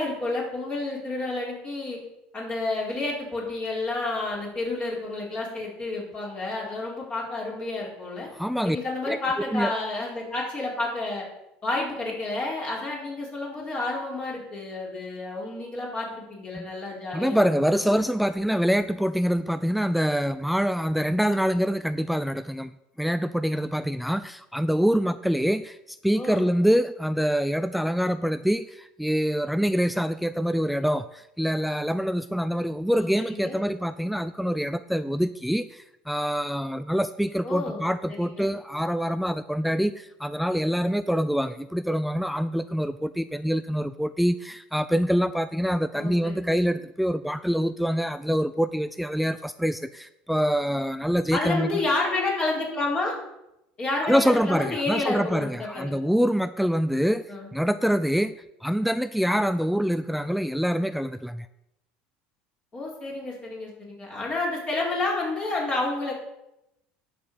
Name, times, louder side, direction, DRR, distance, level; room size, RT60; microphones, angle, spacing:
voice 1, 0.0-2.0 2.3-8.3 8.6-11.2 11.6-17.5 17.8-18.0 26.1-26.4 32.9-33.6 37.4-37.8 38.1-38.5 45.9-46.6 51.3-53.1 53.8-55.9 57.3-57.5 62.7-66.1, left 2 dB, 35° left, -3 dB, 4.4 m, -30 dB
voice 2, 8.3-8.8 9.1-9.2 9.5-9.7 16.5-16.7 17.1-51.7 54.0-57.2 57.5-58.3 58.6-61.5, equal, ahead, 13 dB, 0.3 m, -25 dB
10.0 x 6.0 x 8.5 m, 0.87 s
supercardioid pair, 110°, 4 cm